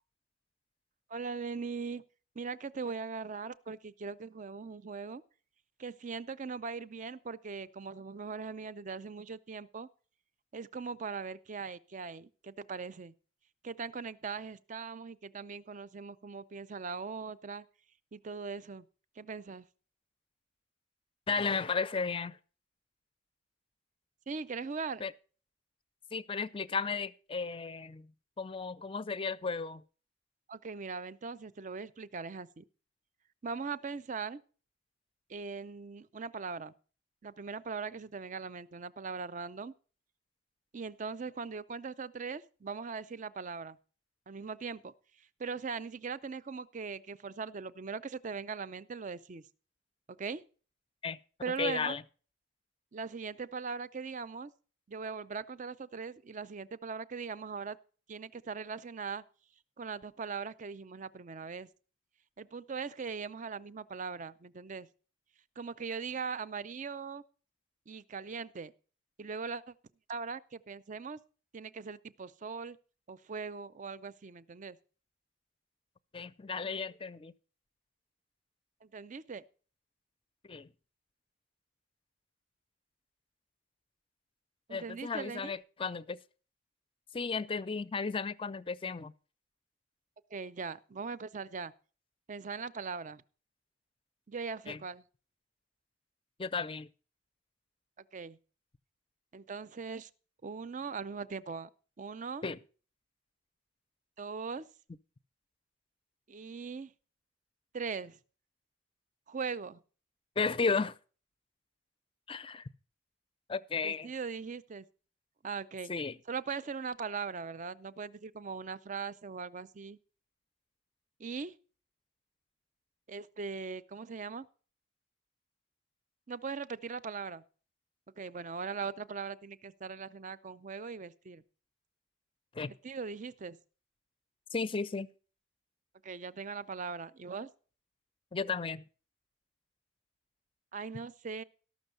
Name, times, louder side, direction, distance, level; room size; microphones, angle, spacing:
voice 1, 1.1-2.0 2.4-5.2 5.8-9.9 10.5-13.1 13.6-17.7 18.1-18.9 19.2-19.7 24.3-25.0 30.5-32.6 33.4-34.4 35.3-36.7 37.2-39.7 40.7-43.8 44.3-44.9 45.4-49.4 50.1-50.4 51.4-52.0 52.9-54.5 54.9-57.8 58.1-59.2 59.8-61.7 62.4-64.9 65.6-67.2 67.9-68.7 69.2-69.7 70.1-71.2 71.5-72.8 73.1-74.8 78.8-79.4 84.7-85.5 90.3-91.7 92.3-93.2 94.3-95.0 98.1-98.4 99.3-100.1 100.4-101.7 102.0-102.4 104.2-104.7 106.3-106.9 107.7-108.2 109.3-109.8 113.8-114.9 115.4-115.9 116.3-120.0 121.2-121.5 123.1-124.5 126.3-127.4 128.2-131.4 132.8-133.6 136.0-137.5 140.7-141.4, right 5 dB, 40° right, 0.5 m, -40 dB
voice 2, 21.3-22.4 25.0-25.1 26.1-28.1 28.4-29.8 51.0-51.2 51.6-52.0 76.1-77.3 80.5-80.7 84.7-86.2 87.1-89.1 94.7-94.8 96.4-96.9 102.4-102.6 110.4-111.0 112.3-112.7 113.5-114.1 115.9-116.2 132.5-132.7 134.5-135.1 138.3-138.8, left 4 dB, 30° left, 0.5 m, -34 dB
13.5 x 6.2 x 6.7 m
head